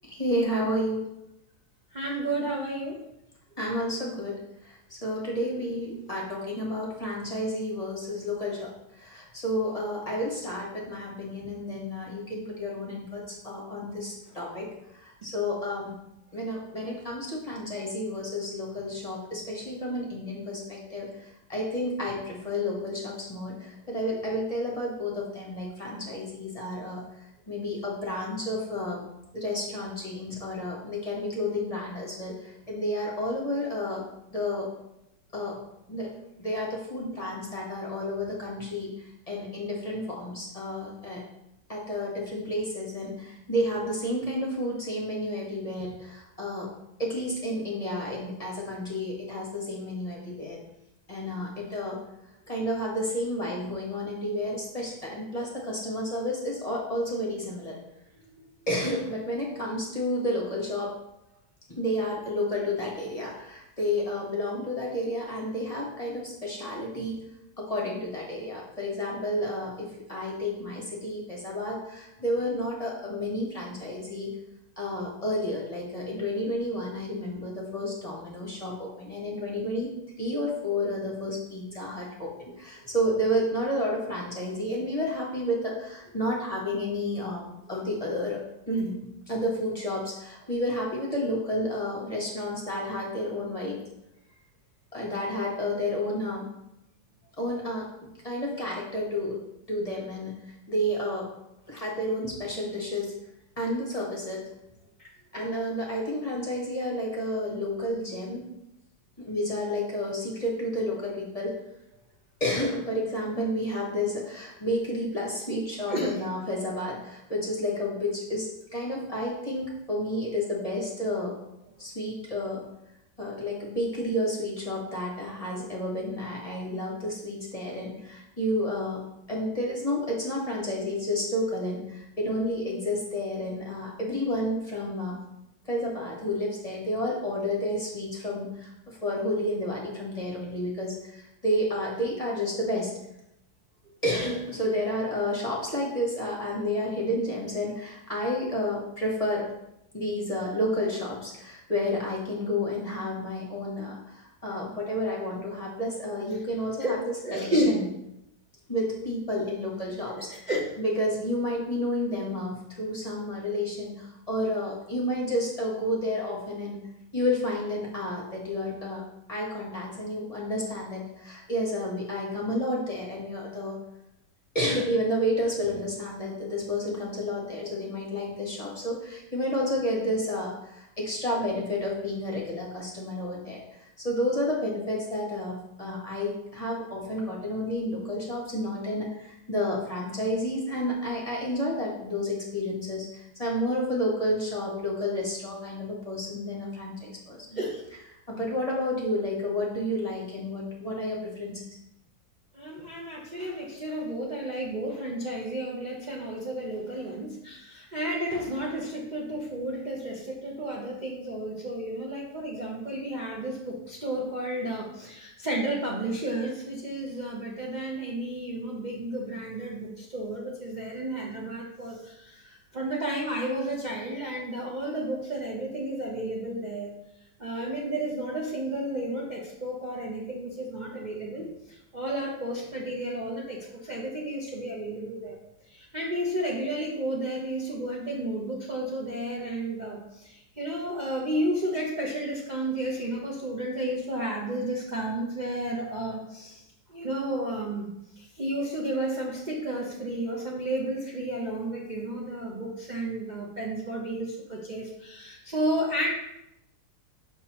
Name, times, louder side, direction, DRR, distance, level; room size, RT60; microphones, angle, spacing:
voice 1, 0.0-1.1 3.6-14.7 14.9-16.0 16.3-29.0 29.3-34.7 35.3-35.6 35.9-36.1 36.4-41.2 41.7-46.7 47.0-50.6 51.1-52.0 52.5-57.8 58.7-61.0 61.7-67.2 67.6-74.4 74.8-79.9 80.2-89.0 89.3-93.8 94.9-96.5 97.4-99.4 99.7-101.3 101.7-103.2 103.6-104.4 105.3-108.5 109.2-111.6 112.4-121.3 121.8-122.6 123.2-135.2 135.6-142.9 144.0-149.5 149.9-157.8 158.7-160.3 160.8-173.8 174.5-197.6 198.3-201.8, left 1 dB, 25° left, -3 dB, 1.3 m, -31 dB
voice 2, 1.9-3.0 51.2-51.3 58.3-58.4 105.0-105.1 115.5-115.6 115.9-116.2 156.8-156.9 157.2-157.8 160.1-160.7 197.5-197.9 202.5-226.9 227.4-235.3 235.7-246.6 246.9-247.9 248.2-256.1, right 1 dB, 35° right, -3 dB, 0.8 m, -32 dB
6.6 x 6.0 x 3.0 m, 0.83 s
omnidirectional pair, 1.8 m